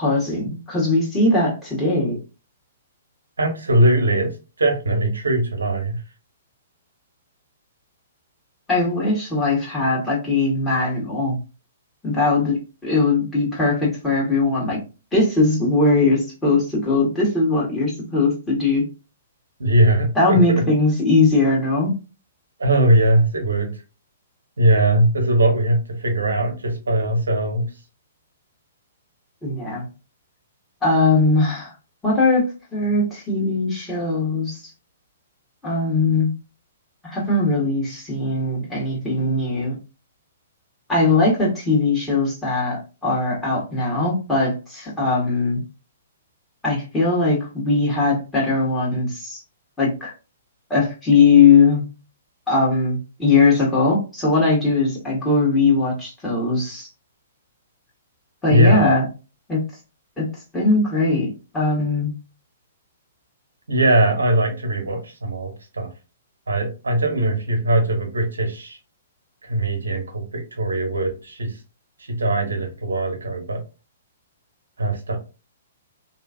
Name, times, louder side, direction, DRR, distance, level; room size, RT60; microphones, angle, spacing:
voice 1, 0.0-2.2 8.7-11.4 12.0-14.8 15.1-18.9 20.1-22.0 29.4-29.9 30.8-31.7 32.0-32.5 32.7-34.7 35.6-36.3 37.0-39.7 40.9-45.6 46.6-49.4 49.8-50.1 50.7-51.8 52.5-56.9 58.4-59.0 59.5-59.6 60.2-60.3 60.5-62.1, left 3 dB, 10° left, -5 dB, 1.6 m, -20 dB
voice 2, 3.4-4.3 4.6-6.0 19.6-20.6 22.6-23.7 24.6-27.7 58.5-58.9 63.7-65.9 66.5-68.8 69.5-71.5 72.1-73.6 74.8-75.2, right 1 dB, 75° right, 3 dB, 1.1 m, -20 dB
3.0 x 2.3 x 2.5 m, 0.32 s
figure-of-eight pair, 120°, 0 cm